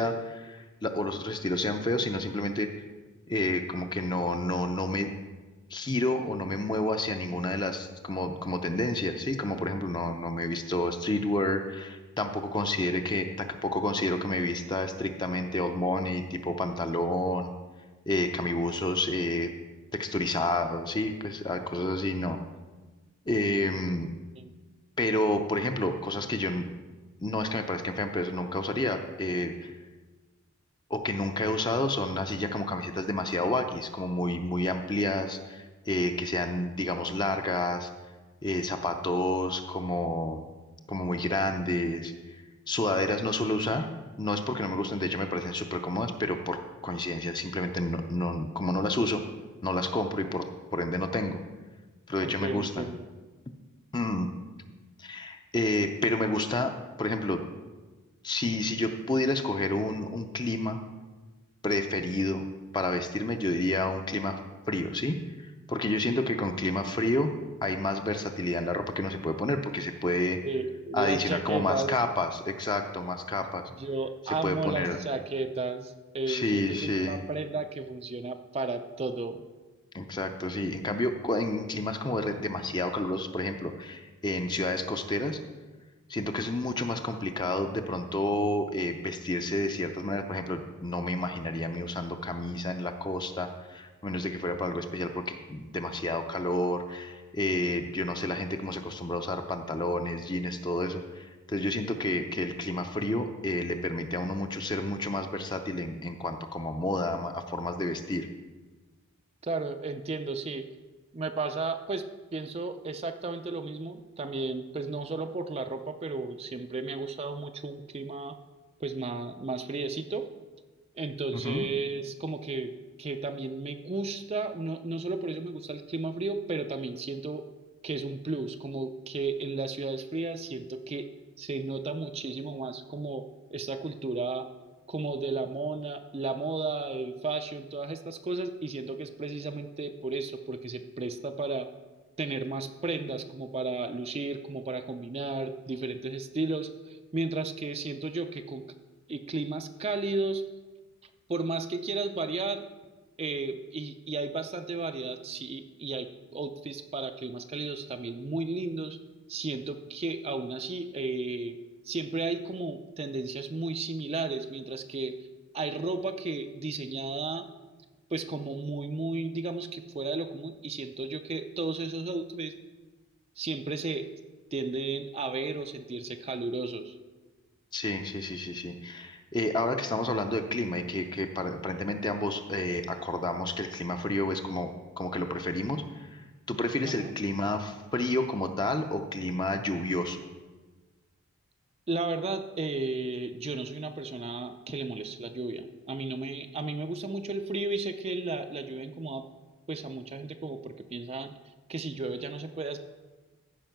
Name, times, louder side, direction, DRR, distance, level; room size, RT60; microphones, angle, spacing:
voice 1, 0.0-2.7 3.3-5.1 5.7-17.5 18.1-19.5 19.9-22.4 23.3-24.1 25.0-26.7 27.2-29.8 30.9-37.9 38.4-40.4 40.9-43.9 44.2-49.2 49.6-50.5 50.7-51.4 52.1-53.0 53.9-54.3 55.0-57.5 58.2-60.8 61.6-62.4 62.7-64.4 64.7-70.4 70.9-73.6 74.4-75.0 76.3-77.2 79.9-85.4 86.1-108.3 121.3-121.7 177.7-184.7 185.0-190.2, left 1 dB, 20° left, 7 dB, 0.6 m, -30 dB
voice 2, 52.2-53.1 70.4-72.1 73.8-79.4 109.4-110.6 111.1-112.1 112.3-118.3 118.8-120.3 121.0-122.7 123.0-127.4 127.8-131.0 131.4-133.2 133.5-134.5 134.9-141.7 142.2-148.6 149.1-150.4 151.3-152.6 153.2-159.0 159.3-161.6 161.8-165.2 165.5-167.4 168.1-172.5 173.4-174.1 174.5-177.0 186.9-187.1 191.9-199.2 199.7-201.3 201.7-202.8, right 3 dB, 30° right, 8 dB, 0.4 m, -34 dB
14.0 x 5.3 x 5.9 m, 1.3 s
head